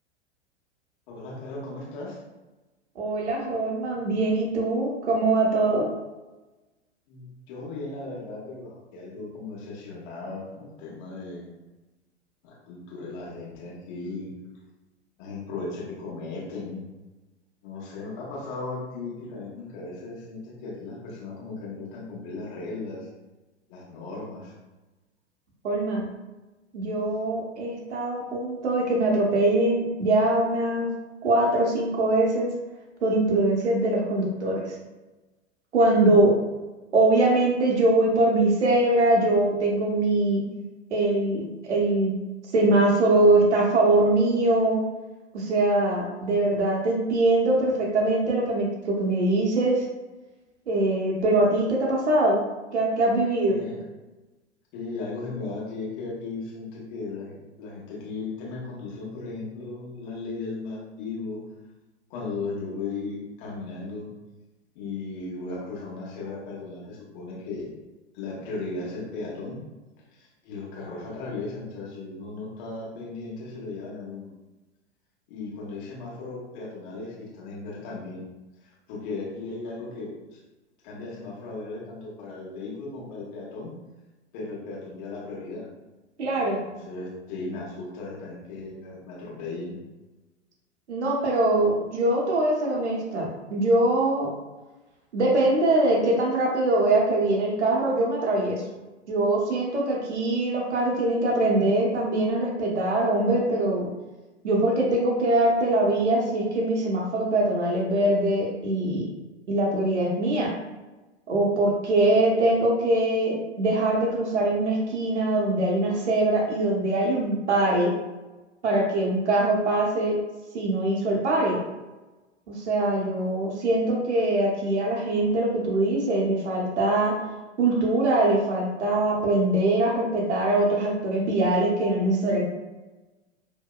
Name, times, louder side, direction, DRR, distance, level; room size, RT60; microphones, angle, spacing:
voice 1, 1.1-2.2 7.1-11.4 12.4-14.3 15.2-16.8 17.6-23.1 23.7-24.5 53.5-53.8 54.7-61.4 62.1-64.1 64.7-67.7 68.1-69.6 70.1-74.3 75.3-78.3 78.6-80.4 80.8-83.7 84.3-85.7 86.3-89.8, left 3 dB, 45° left, -4 dB, 1.1 m, -36 dB
voice 2, 3.0-5.9 25.6-26.1 26.7-30.9 31.2-32.5 33.0-34.7 35.7-36.4 36.9-40.4 40.9-42.2 42.5-44.8 45.3-49.9 50.7-52.4 52.7-53.6 86.2-86.6 90.9-94.3 95.1-98.6 99.1-103.9 104.4-109.1 109.5-110.5 111.3-117.9 118.6-120.2 120.5-121.6 122.5-127.2 127.6-132.4, right 2 dB, 75° right, -1 dB, 0.8 m, -23 dB
2.8 x 2.0 x 2.2 m, 1.1 s
figure-of-eight pair, 95°, 34 cm